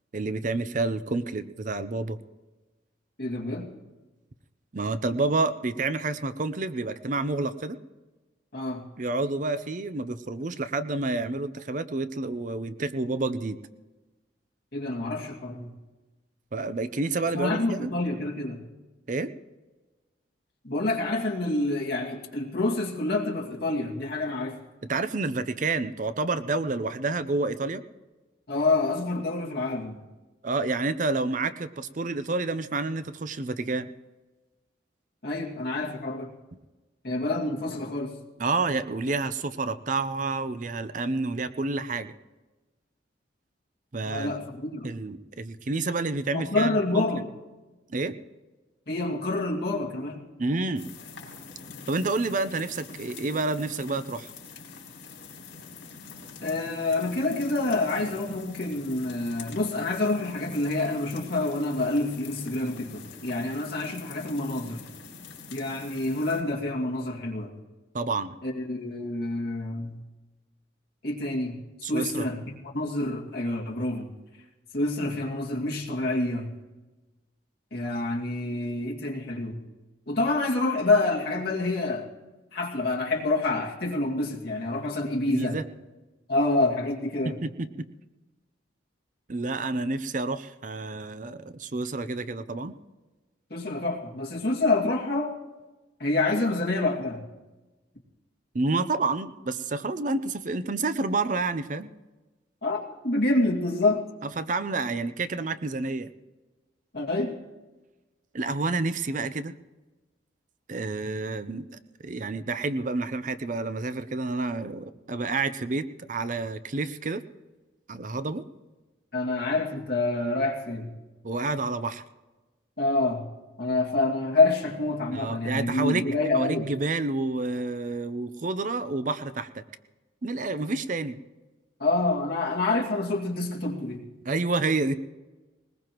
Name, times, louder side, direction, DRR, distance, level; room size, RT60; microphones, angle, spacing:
voice 1, 0.1-2.2 4.7-7.8 9.0-13.6 16.5-17.9 19.1-19.3 24.8-27.8 30.4-33.9 38.4-42.1 43.9-44.4 44.8-47.2 47.9-48.1 50.4-50.9 51.9-54.3 67.9-68.4 71.8-72.3 85.3-85.6 87.2-87.7 89.3-92.7 98.5-101.9 104.2-106.1 108.3-109.5 110.7-111.7 112.0-117.2 117.9-118.4 121.2-122.0 125.1-126.1 126.3-129.6 130.2-131.2 134.2-134.9, right 3 dB, 40° right, 12 dB, 0.6 m, -29 dB
voice 2, 3.2-3.7 8.5-8.8 14.7-15.7 17.3-18.6 20.6-24.6 28.5-30.0 35.2-36.3 37.0-38.2 44.1-44.9 46.3-47.3 48.9-50.3 56.4-64.8 65.5-67.5 68.4-70.0 71.0-74.1 74.7-76.5 77.7-79.6 80.1-82.1 82.5-85.6 86.3-87.4 93.5-95.3 96.0-97.2 102.6-104.0 106.9-107.3 119.1-120.9 122.8-123.3 123.6-126.7 131.8-134.0, left 2 dB, 55° left, -2 dB, 2.2 m, -27 dB
sound 1, 50.8-66.4, left 4 dB, 70° left, 4.1 m, -45 dB
20.0 x 20.0 x 3.0 m, 1.2 s
head